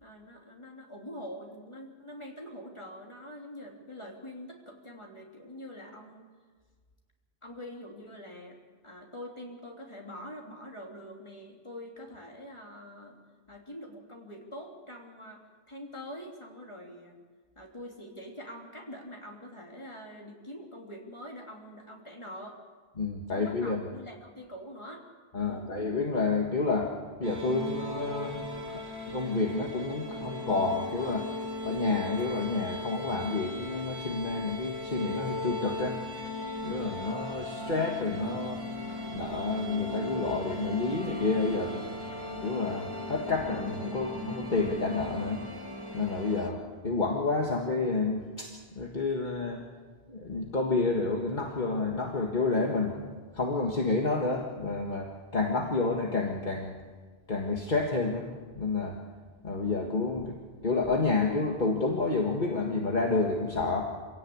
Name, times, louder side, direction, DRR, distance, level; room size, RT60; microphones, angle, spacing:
voice 1, 0.0-6.3 7.4-13.2 13.5-17.2 17.6-22.6 23.3-25.1 25.3-25.7, equal, 25° left, 0 dB, 3.4 m, -45 dB
voice 2, 23.0-23.8 25.3-31.3 31.6-36.0 36.6-38.7 39.1-41.8 42.3-45.4 45.9-49.6 50.1-53.0 53.3-56.8 57.3-58.3 58.6-59.0 59.4-60.4 60.6-64.0, left 3 dB, 50° left, 1 dB, 2.0 m, -29 dB
sound 1, 27.2-46.5, left 1 dB, 20° right, 3.1 m, -37 dB
25.5 x 17.0 x 8.8 m, 1.5 s
omnidirectional pair, 1.1 m